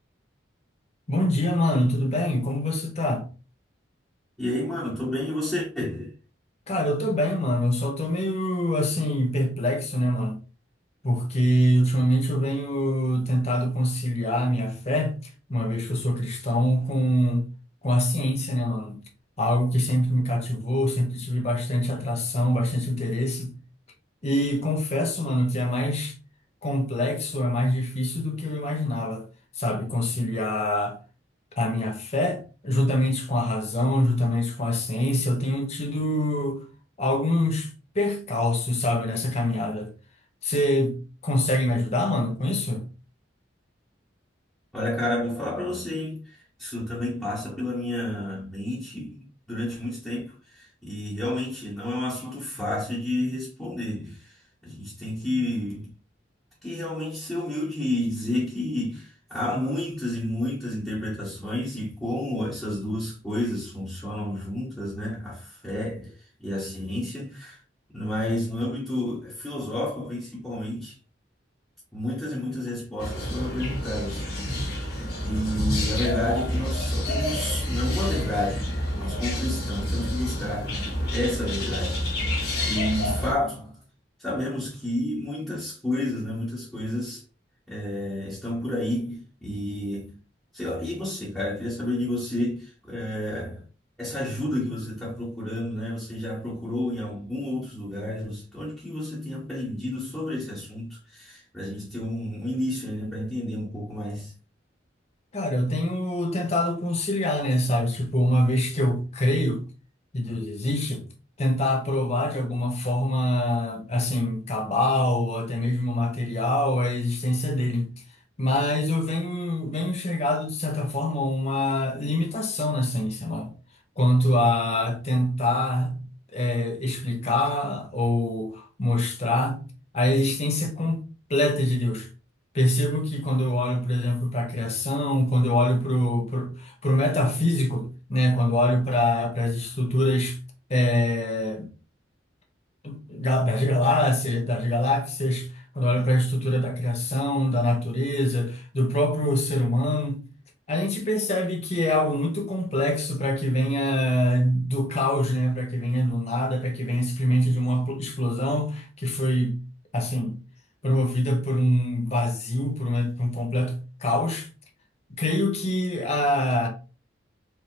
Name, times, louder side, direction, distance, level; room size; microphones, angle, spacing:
voice 1, 1.1-3.3 6.7-10.4 11.0-15.2 15.5-17.5 17.8-19.0 19.4-23.5 24.2-26.1 26.6-29.2 29.6-31.0 31.6-36.6 37.0-37.7 37.9-39.9 40.4-42.9 105.3-109.6 110.1-111.1 111.4-117.9 118.4-123.5 124.0-126.0 126.3-129.6 129.9-131.0 131.3-132.1 132.5-140.4 140.7-141.7 142.8-150.2 150.7-159.6 159.9-160.4 160.8-164.5 165.1-166.7, left 1 dB, 35° left, 0.9 m, -24 dB
voice 2, 4.4-6.1 44.7-54.4 54.6-55.9 56.6-66.1 66.4-67.6 67.9-70.9 71.9-74.2 75.2-78.7 79.0-83.8 84.2-87.2 87.7-90.1 90.5-93.6 94.0-104.3, left 1 dB, 5° left, 1.3 m, -30 dB
sound 1, 73.0-83.3, left 1 dB, 55° left, 1.6 m, -28 dB
4.6 x 3.2 x 2.8 m
head